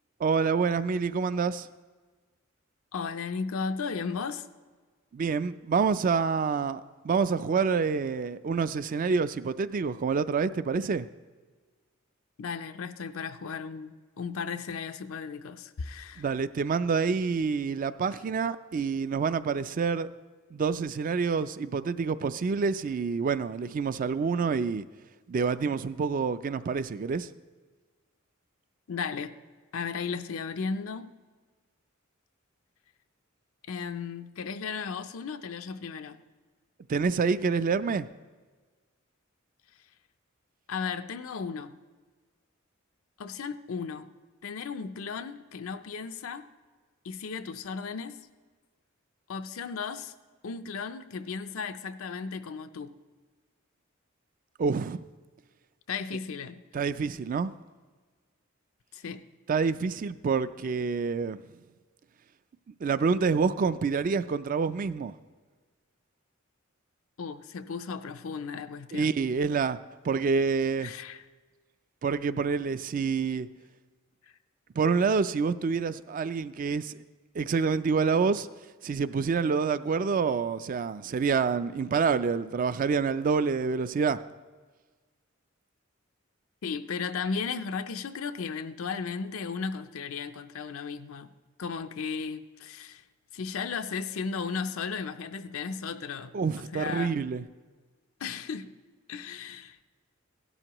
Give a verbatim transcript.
Hola, buenas Mili, ¿cómo andás? Hola Nico, ¿todo bien vos? Bien, vamos a, vamos a jugar eh, unos escenarios hipotéticos como la otra vez, ¿te parece? Dale, resto estoy para jugar un, un par de escenarios hipotéticos. Dale, te mando ahí la página y nos van a aparecer dos escenarios hipotéticos posibles y bueno, elegimos alguno y debatimos un poco qué nos parece, ¿querés? Dale, a ver, ahí lo estoy abriendo. Em, ¿querés leerme vos uno o te leo yo primero? ¿Tenés ahí, querés leerme? A ver, tengo uno. Opción uno: tener un clon que no piensa y sigue tus órdenes. Opción dos: un clon que piensa exactamente como tú. Uf, Está difícil, ¿eh? está difícil, ¿no? Sí. Está difícil porque la pregunta es, ¿vos conspirarías contra vos mismo? Uh, se puso profunda la cuestión. Y es la. Porque. Porque ponele, si. Por un lado, si vos tuvieras a alguien que es exactamente igual a vos, si se pusieran los dos de acuerdo, o sea, serían imparables, trabajarían al doble de velocidad. Sí, pero también es verdad que yo creo que eventualmente uno conspiraría en contra de uno mismo. Como que si ya lo haces siendo uno solo, imagínate si tenés otro. O Uf, sea, terrible.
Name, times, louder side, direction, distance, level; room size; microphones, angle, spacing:
voice 1, 0.2-1.7 5.1-11.1 16.2-20.1 20.5-24.8 25.3-27.3 36.9-38.1 54.6-55.0 56.7-57.5 59.5-61.4 62.8-65.1 68.9-69.8 70.0-70.9 72.0-73.5 74.8-77.0 77.3-78.5 78.8-84.2 96.3-97.4, right 5 dB, 40° right, 0.3 m, -27 dB
voice 2, 2.9-4.5 12.4-16.2 28.9-29.4 29.7-31.1 33.7-36.2 40.7-41.8 43.2-44.1 44.4-46.5 47.0-48.2 49.3-50.1 50.4-53.0 55.9-56.6 58.9-59.2 67.2-69.1 70.8-71.2 86.6-91.3 91.6-93.0 93.3-97.1 98.2-98.7 99.1-99.8, left 5 dB, 80° left, 0.5 m, -35 dB
16.0 x 12.0 x 3.0 m
head